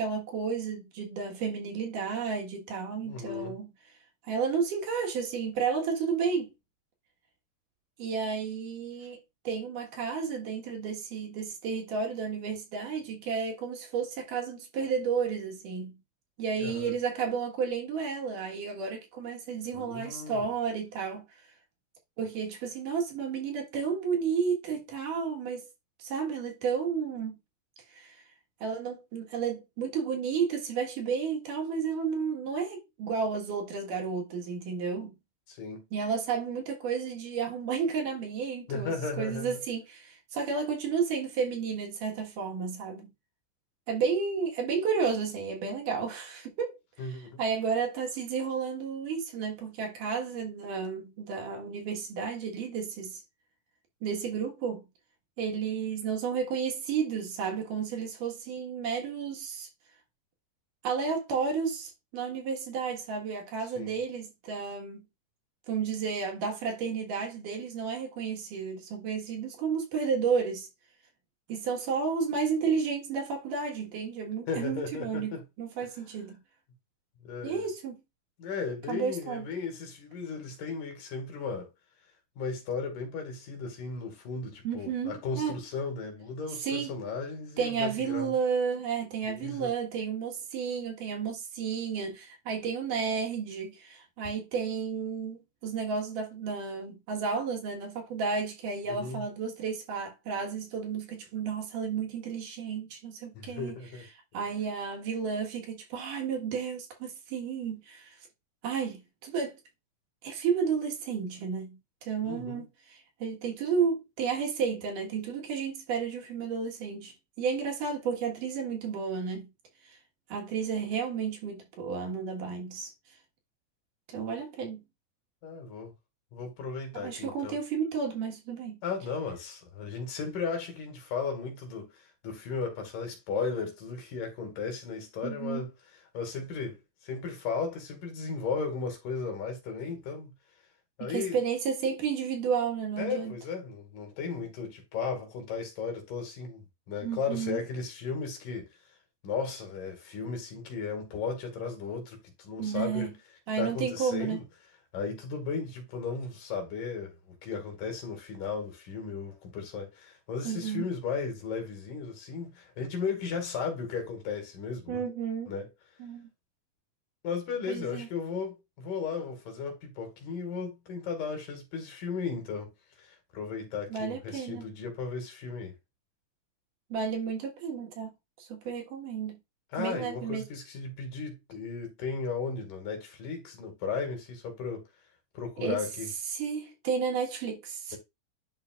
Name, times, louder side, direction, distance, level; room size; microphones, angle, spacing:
voice 1, 0.0-3.7 4.3-6.5 8.0-9.2 9.4-16.0 16.4-21.3 22.2-25.7 26.0-27.4 27.9-28.2 28.6-35.1 35.9-43.1 43.9-46.8 47.4-53.2 54.0-54.8 55.4-59.7 60.8-65.1 65.7-70.7 71.5-76.4 77.4-78.0 78.9-79.4 84.6-85.6 86.6-86.9 87.6-103.7 104.3-108.1 108.6-109.5 110.2-119.5 119.9-120.0 120.3-122.9 124.1-124.8 126.9-128.8 135.2-135.7 141.0-143.4 147.0-147.6 152.6-153.1 153.5-154.4 160.4-160.9 164.9-165.5 166.0-166.3 167.7-168.1 173.9-174.7 176.9-179.4 179.8-180.5 185.6-185.9 186.3-188.0, right 6 dB, 75° right, 3.2 m, -32 dB
voice 2, 3.0-3.6 16.6-16.9 19.7-20.5 35.5-35.9 38.7-39.6 47.0-47.4 63.8-64.0 74.5-75.4 77.2-77.7 78.4-81.7 82.4-88.3 89.2-89.7 98.9-99.3 103.4-104.1 112.2-112.6 125.4-125.9 126.3-127.6 128.8-135.7 136.1-140.3 141.0-141.4 143.0-148.7 149.2-153.1 153.6-154.4 154.9-165.0 165.5-165.7 167.2-172.7 173.0-175.7 179.7-184.9 185.3-186.1, left 5 dB, 75° left, 3.6 m, -35 dB
10.5 x 4.6 x 2.4 m
omnidirectional pair, 3.8 m